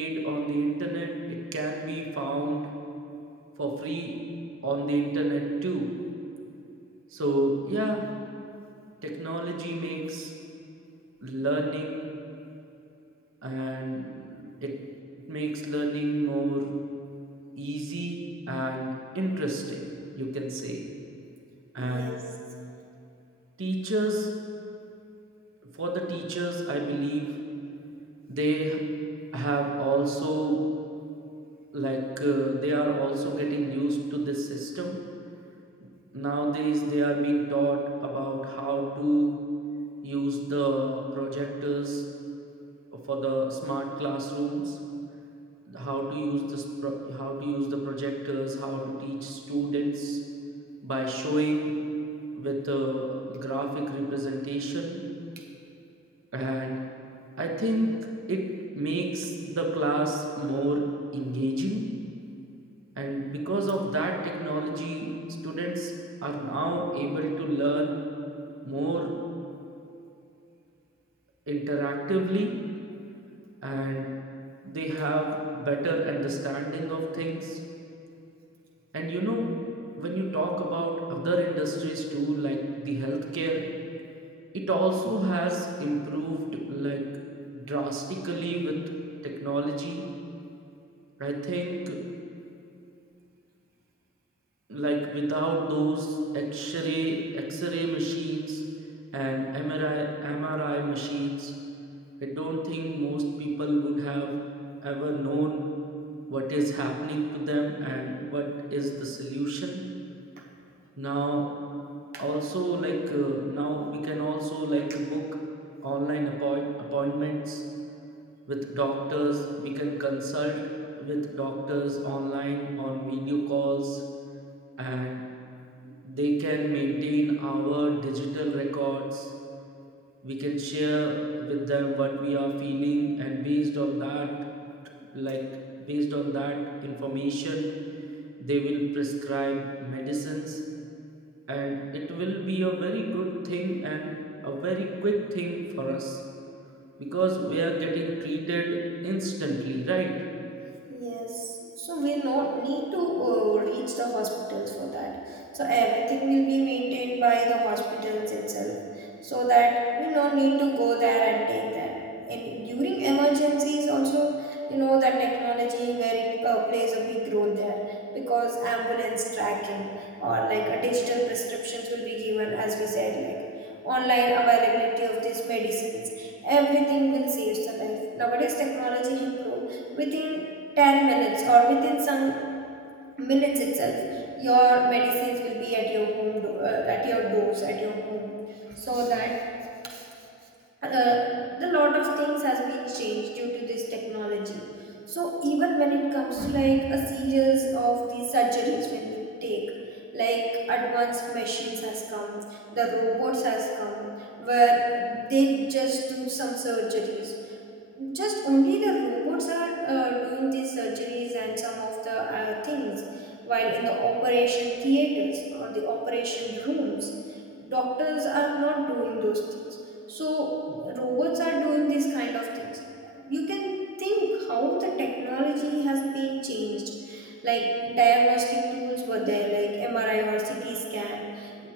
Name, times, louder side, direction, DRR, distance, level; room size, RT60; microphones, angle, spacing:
voice 1, 0.0-2.7 3.6-4.1 4.6-5.9 7.1-8.1 9.0-10.3 11.2-12.1 13.4-14.7 15.3-16.7 17.6-19.9 20.2-20.8 21.7-22.3 23.6-24.3 25.7-27.3 28.3-28.8 29.3-30.6 31.7-35.0 36.1-39.4 40.0-42.0 43.1-44.8 45.7-50.2 50.8-51.7 52.4-55.0 56.3-56.8 57.4-57.9 58.3-58.5 58.8-61.9 63.0-65.9 66.2-68.0 68.6-69.1 71.5-72.6 73.6-74.1 74.6-77.6 78.9-79.5 80.0-83.7 84.5-87.1 87.5-88.8 89.2-90.0 91.2-92.0 94.7-98.6 99.1-101.5 102.2-104.4 104.8-105.6 106.3-109.8 111.0-111.5 112.2-115.3 115.8-117.6 118.5-120.6 121.0-124.0 124.8-125.2 126.0-129.3 130.2-134.3 135.1-135.4 135.8-137.7 138.4-140.6 141.5-144.2 144.4-146.2 147.0-150.3, right 2 dB, 85° right, 1 dB, 1.1 m, -29 dB
voice 2, 21.8-22.2 112.1-112.2 147.5-147.6 150.9-162.0 162.2-167.8 168.1-173.4 173.8-180.4 180.8-182.4 183.2-188.3 188.7-189.4 189.9-190.0 190.8-194.6 195.1-199.6 200.1-204.1 204.4-207.3 208.0-217.1 217.6-219.4 220.1-222.7 223.2-223.7 224.0-231.5, right 2 dB, 45° right, -1 dB, 1.0 m, -26 dB
17.5 x 7.6 x 2.9 m, 2.7 s
head